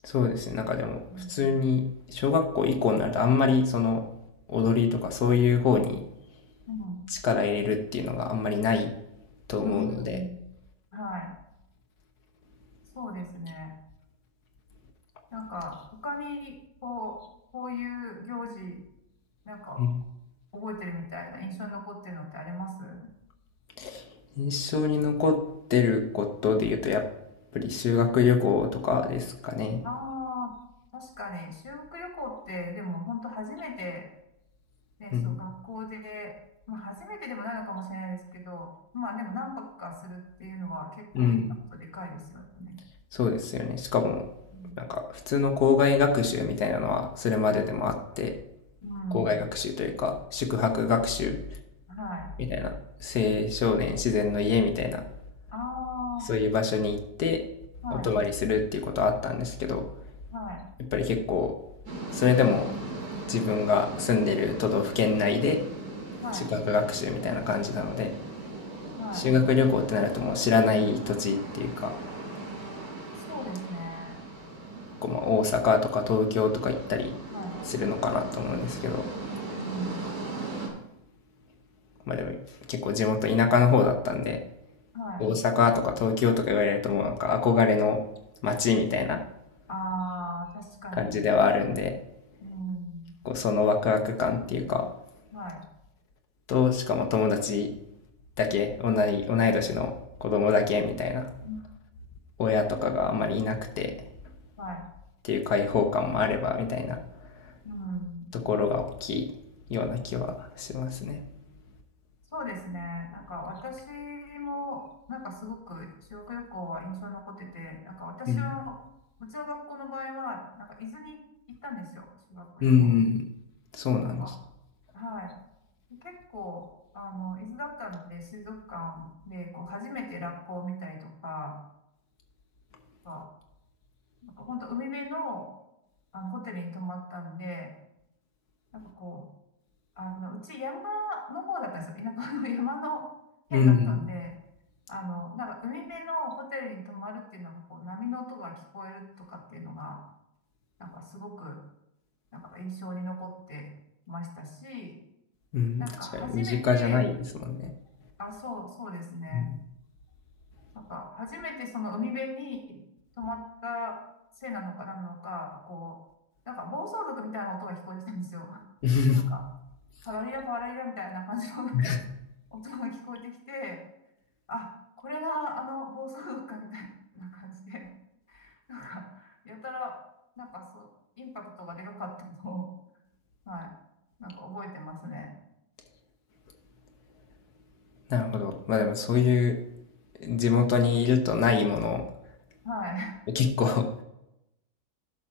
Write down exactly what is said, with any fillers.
そうですね。なんかでも普通に小学校以降になるとあんまりその踊りとかそういう方に力入れるっていうのがあんまりないと思うので、はい。そうですね。なんか他にこう、こういう行事、なんか覚えてるみたいな印象に残ってるのってあります？印象に残ってることで言うとやっぱり修学旅行とかですかね。ああ、確かに修学旅行ってでも本当初めてね、そう、うん。学校で、まあ、初めてでもないのかもしれないですけど、まあでも何泊かするっていうのは結構インパうん。クトでかいですよね。そうですよね。しかも、なんか普通の校外学習みたいなのはそれまででもあって、うん。校外学習というか、宿泊学習はい。みたいな、青少年自然の家みたいな、そうあいう場所に行ってあ、お泊まりはするっていうことはあったんですけど、い。はい。やっぱり結構、それでも自分が住んでる都道府県内ではい。宿泊学習みたいな感じなので、修はい。学旅行ってなるともう知らない土地っていうか、そうですね。こうまあ大阪とか東京とか行ったりはい。するのかなと思うんですけど、うん。まあでも結構地元田舎の方だったんで、大はい。阪とか東京とか言われるともうなんか憧れの街みたいなああ、確かに。感じではあるんで、うん。こうそのワクワク感っていうか、はい。と、しかも友達だけ、同い、同い年の子供だけみたいな、うん。親とかがあんまりいなくてはい。っていう開放感もあればみたいなうん。ところが大きいような気はしますね。そうですね。なんか私もなんかすごく修学旅行は印象に残ってて、なんか私うん。は、うちの学校の場合は、なんか伊豆に行ったんですよ、修学う旅行。ん。そうなんです。なんか、はい。結構、あの、伊豆だったので、水族館でこう初めてラッコを見たりとか、まあなんか本当海辺の、あのホテルに泊まったんで、なんかこう、あの、うち山の方だったんですよ。田舎の山のう県だったんん。で、あの、なんか海辺のホテルに泊まるっていうのが、こう、波の音が聞こえるとかっていうのが、なんかすごく、なんか印象に残ってましたし、うん。なんか確かに身初めて、近じゃないですもんね。あ、そう、そうですね。なんか初めてその海辺に泊まったせいなのかなのか、こう、なんか暴走族みたいな音が聞こえてたんですよ。なんか、パラリラパラリラみたいな感じのなんか音が聞こえてきて、あ、これがあの暴走族かみたいな感じで、なんか、やたら、なんかそう、インパクトがでかかったのを、はい、なんか覚えてますね。なるほど。まあでもそういう地元にいるとないものはい。を結構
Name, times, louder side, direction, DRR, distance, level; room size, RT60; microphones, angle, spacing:
voice 1, 0.0-4.0 4.5-6.0 7.1-8.9 9.5-10.2 19.8-20.0 23.8-24.0 24.4-25.4 25.7-27.1 27.5-29.8 35.1-35.4 41.1-41.5 43.1-44.2 44.8-48.3 49.1-51.4 52.5-52.7 53.0-55.0 56.3-57.4 57.9-59.8 60.9-61.5 62.1-62.7 63.3-65.6 66.3-68.1 69.1-71.9 75.0-77.1 77.7-79.0 82.1-82.4 82.7-84.4 85.2-88.0 88.4-89.2 91.0-91.9 93.2-94.9 96.5-97.7 98.4-99.9 100.2-101.3 102.4-103.9 105.2-107.0 108.3-109.3 109.7-111.2 118.3-118.5 122.6-123.2 123.7-124.3 143.5-144.0 155.5-155.9 156.3-157.1 157.4-157.7 159.3-159.5 168.8-169.2 171.7-172.0 188.1-189.6 190.2-192.0 193.3-194.0, left 6 dB, 85° left, 4 dB, 1.4 m, -25 dB
voice 2, 6.7-7.0 9.6-10.4 10.9-11.3 12.9-13.7 15.3-17.2 17.5-18.8 19.5-19.8 20.5-23.1 29.8-30.5 30.9-34.1 35.0-36.3 36.7-42.8 44.5-44.8 48.8-49.4 51.9-52.3 55.5-56.3 57.8-58.1 60.3-60.6 66.2-66.5 69.0-69.3 73.2-74.2 77.3-77.6 79.5-80.1 84.9-85.2 89.7-91.1 92.4-93.1 95.3-95.6 101.4-101.6 104.6-104.8 107.6-108.3 112.3-118.8 119.2-121.2 121.5-122.9 124.0-124.3 124.9-125.3 125.9-126.7 126.9-131.6 133.0-133.3 134.2-135.5 136.1-137.7 138.7-139.3 140.0-143.0 143.5-144.4 144.9-150.0 150.8-151.6 152.3-153.7 154.1-155.0 155.8-157.0 158.2-159.5 160.7-162.8 163.2-164.0 164.4-166.0 166.5-168.6 169.1-169.4 170.0-172.0 172.5-173.8 174.5-174.7 175.0-176.9 177.1-177.9 178.3-180.0 180.4-180.9 181.2-182.7 183.5-183.7 184.2-185.3 192.6-193.1, left 2 dB, 35° left, 2 dB, 2.0 m, -37 dB
sound 1, 61.9-80.7, right 2 dB, 75° right, 2.9 m, -38 dB
11.5 x 6.0 x 4.3 m, 0.83 s
omnidirectional pair, 1.6 m